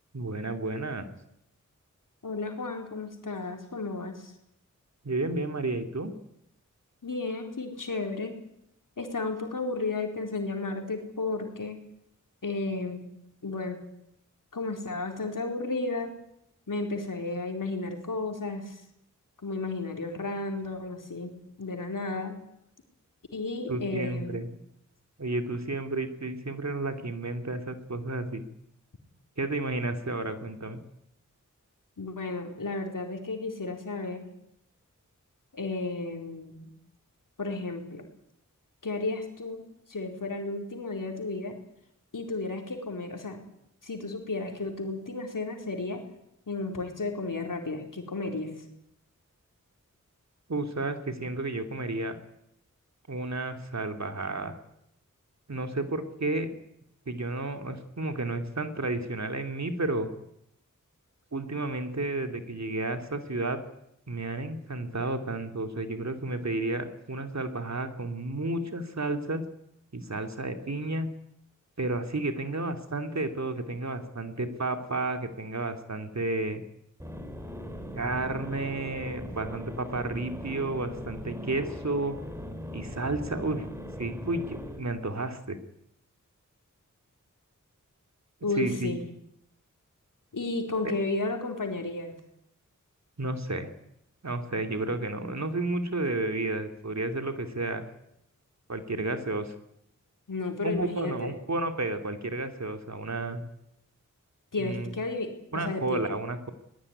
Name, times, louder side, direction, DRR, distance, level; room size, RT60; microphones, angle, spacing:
voice 1, 0.1-1.1 5.0-6.1 23.7-24.5 25.2-28.5 29.4-30.8 50.5-52.2 53.1-54.5 55.5-56.5 57.1-60.1 61.3-63.6 64.1-69.4 69.9-71.1 71.8-76.6 77.9-82.2 82.7-83.6 84.0-85.6 88.6-89.0 90.8-90.9 93.2-93.7 94.2-97.9 98.7-99.5 100.6-103.4 104.6-104.9 105.5-106.5, right 2 dB, 60° right, 6 dB, 2.8 m, -32 dB
voice 2, 2.2-4.3 7.0-8.4 9.0-11.8 12.4-13.1 13.4-13.8 14.5-16.1 16.7-18.8 19.4-22.3 23.3-24.4 32.0-34.3 35.5-36.7 37.4-38.0 38.8-41.6 42.1-43.4 43.8-46.0 46.5-48.5 88.4-89.0 90.3-92.2 100.3-101.4 104.5-105.3 105.6-106.1, left 3 dB, 80° left, 3 dB, 4.2 m, -33 dB
sound 1, 77.0-84.8, equal, 10° right, 3.9 m, -40 dB
21.0 x 20.0 x 9.9 m, 0.78 s
wide cardioid pair, 50°, 32 cm